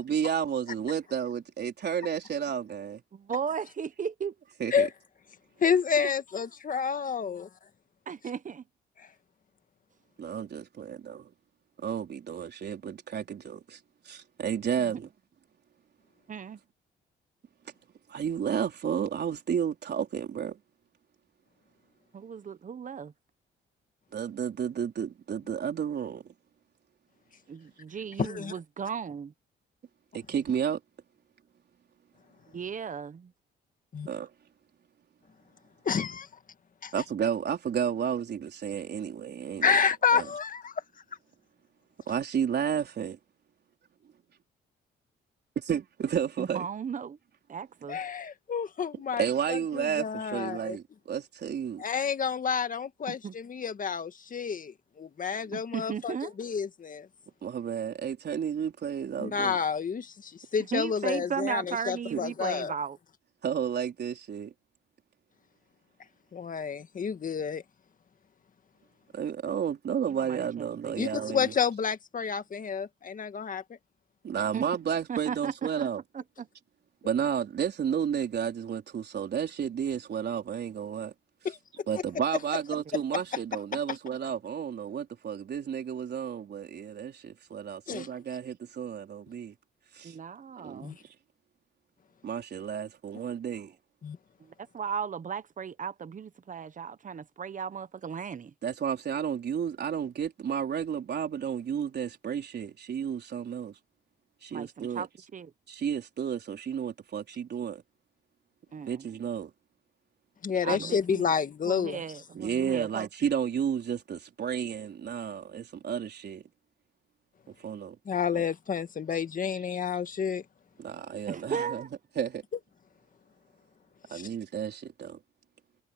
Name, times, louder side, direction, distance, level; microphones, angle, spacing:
voice 1, 0.0-3.0 4.6-4.9 10.2-11.3 11.8-13.8 14.0-15.1 18.1-20.6 24.1-26.3 30.1-30.8 34.1-34.3 36.9-39.7 40.1-40.3 42.1-43.2 45.7-46.7 49.2-51.8 57.4-59.6 61.1-61.3 61.6-61.7 62.1-62.2 63.4-64.5 69.1-71.5 74.2-76.0 77.0-81.1 81.9-89.5 89.9-90.2 90.6-90.8 92.2-93.7 98.6-103.8 104.4-105.1 105.7-107.8 108.9-109.5 110.7-110.9 112.3-116.4 117.6-118.0 118.3-118.4 119.7-119.8 120.8-121.9 122.2-122.4 124.1-125.2, right 8 dB, 55° right, 4.2 m, -32 dB
voice 2, 3.1-4.3 6.0-6.1 8.1-8.6 14.8-15.0 16.3-16.6 22.1-23.1 27.5-29.3 32.5-33.3 46.4-47.2 47.5-48.0 53.1-53.3 55.5-56.3 60.6-63.0 70.1-70.5 70.8-71.4 74.5-74.6 75.1-75.5 76.1-76.5 82.9-83.0 90.0-91.0 94.4-98.5 104.5-105.5 108.7-109.1 110.6-111.3 111.6-113.1 121.3-121.9, right 7 dB, 40° right, 1.2 m, -36 dB
voice 3, 5.6-7.5 9.0-9.1 28.2-28.5 33.9-34.1 35.9-36.3 36.8-36.9 39.6-40.7 47.9-50.8 51.8-57.1 59.2-62.7 66.3-67.6 71.0-73.6 81.5-81.6 87.9-88.1 90.8-90.9 94.0-94.2 110.4-112.0 118.1-120.4 124.1-124.3, left 6 dB, 45° left, 1.8 m, -29 dB
cardioid pair, 90°, 20 cm